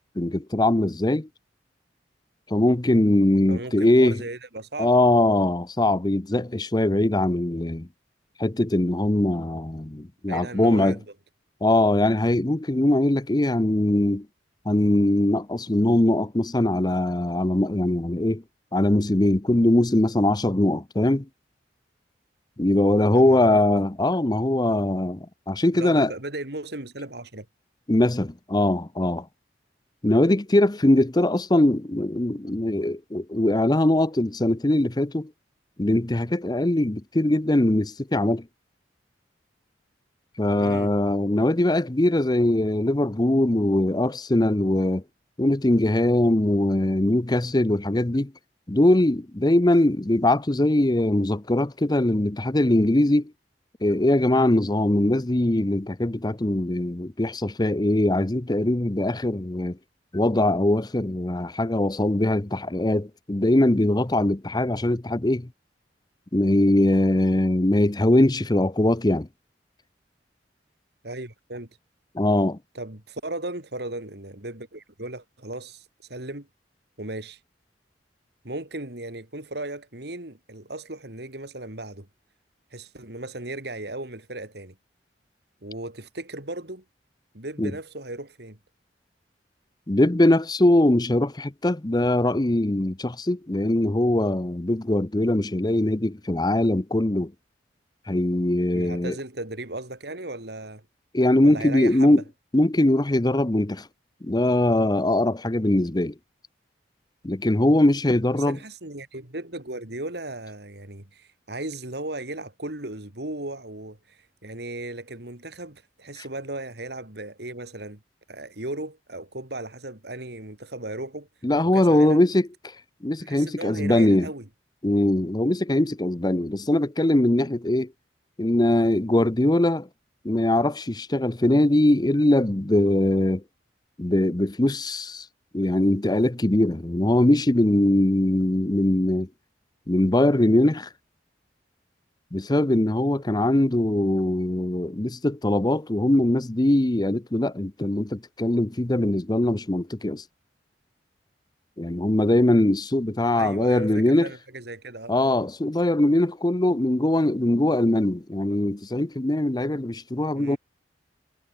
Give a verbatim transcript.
انجلترا عامله ازاي، فممكن ت فممكن حوار ايه. زي ده يبقى صعب. اه صعب، يتزق شويه بعيد عن ال- حته ان هم بعيد عن يعاقبوهم الممنوعات عق- برضه. اه يعني هي ممكن يقوم يقول لك ايه، هن هننقص منهم نقط مثلا على على م- يعني على ايه، على موسمين، كل موسم مثلا عشر نقط، فاهم؟ يبقى ولا هو. فاهمك اه. اه ما هو عشان كده لا انا. ويبقى بادئ الموسم بسالب عشرة. مثلا اه اه نوادي كتيرة في انجلترا اصلا م- م- وقع لها نقط السنتين اللي فاتوا لانتهاكات اقل بكتير جدا من السيتي عملها. امم. فنوادي بقى كبيرة زي ليفربول وارسنال و- ونوتنجهام ونيوكاسل والحاجات دي، دول دايما بيبعتوا زي مذكرات كده للاتحاد الانجليزي، ايه يا جماعة النظام، الناس دي الانتهاكات بتاعتهم بيحصل فيها ايه، عايزين تقرير باخر وضع او اخر حاجة وصل بيها التحقيقات. دايما بيضغطوا على الاتحاد عشان الاتحاد ايه، ما ي- ما يتهاونش في العقوبات يعني. ايوه فهمت. اه طب فرضا فرضا ان بيب جوارديولا خلاص سلم وماشي، ممكن يعني يكون في رايك مين الاصلح انه يجي مثلا بعده، بحيث انه مثلا يرجع يقوم الفرقه تاني؟ وتفتكر برضه بيب نفسه هيروح فين؟ بيب نفسه مش هيروح في حتة، ده رأيي الشخصي، لأن هو بيب جوارديولا مش هيلاقي نادي في العالم كله. هي يعتزل تدريب قصدك يعني، ولا يعني ولا ممكن ي... هيريح مم- حبه؟ ممكن يروح يدرب منتخب، ده أقرب حاجة بالنسبة لي، لكن هو مش بس انا هيدرب. حاسس ان يعني بيب جوارديولا يعني عايز اللي هو يلعب كل اسبوع و يعني، لكن منتخب تحسه بقى اللي هو هيلعب ايه مثلا، يورو او كوبا على حسب انهي منتخب هيروحوا، لا هو وكاس لو عالم. مسك مسك حاسس ان هيمسك هو هيريح أسبانيا. قوي. مم، لو مسك هيمسك أسبانيا، بس أنا بتكلم من ناحية إيه، إن جوارديولا ما يعرفش يشتغل في نادي إلا ب... ب- بفلوس، يعني انتقالات كبيره، ان هو مشي من من من بايرن ميونخ بسبب ان هو كان عنده لستة طلبات، وهم الناس دي قالت له لا، انت اللي انت بتتكلم فيه ده بالنسبه لنا مش منطقي اصلا. يعني هم دايما السوق بتاع ايوه ايوه، بايرن فاكر ميونخ. فعلا حاجه زي كده اه. اه سوق بايرن ميونخ كله من جوه من جوه المانيا، يعني تسعين في المية من اللعيبه اللي بيشتروها بيبقوا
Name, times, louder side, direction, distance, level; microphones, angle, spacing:
voice 1, 0.2-1.3 2.5-4.2 4.8-7.9 8.4-11.0 11.6-14.3 14.7-18.4 18.7-21.3 22.6-26.1 27.9-29.3 30.0-35.3 35.8-38.4 40.4-45.0 45.4-48.3 48.7-53.3 53.8-59.8 60.1-65.5 66.3-69.3 72.1-72.6 87.6-87.7 89.9-97.3 98.1-99.1 101.1-102.2 102.5-103.9 104.2-106.1 107.2-108.6 121.4-122.5 123.0-124.3 124.8-127.9 128.4-129.9 130.2-133.4 134.0-135.2 135.5-139.3 139.9-140.9 142.3-150.2 151.8-154.3 155.1-160.6, left 1 dB, 25° left, 0.8 m, -21 dB
voice 2, 3.5-4.9 10.3-11.0 23.1-23.6 25.7-27.5 40.6-40.9 71.0-71.7 72.7-76.5 77.0-77.4 78.4-82.1 82.7-84.8 85.6-86.8 87.3-88.6 98.7-100.8 101.4-102.1 108.4-118.0 118.3-121.3 121.6-122.3 123.2-124.4 153.3-155.1 160.3-160.6, right 2 dB, 65° right, 3.5 m, -36 dB
head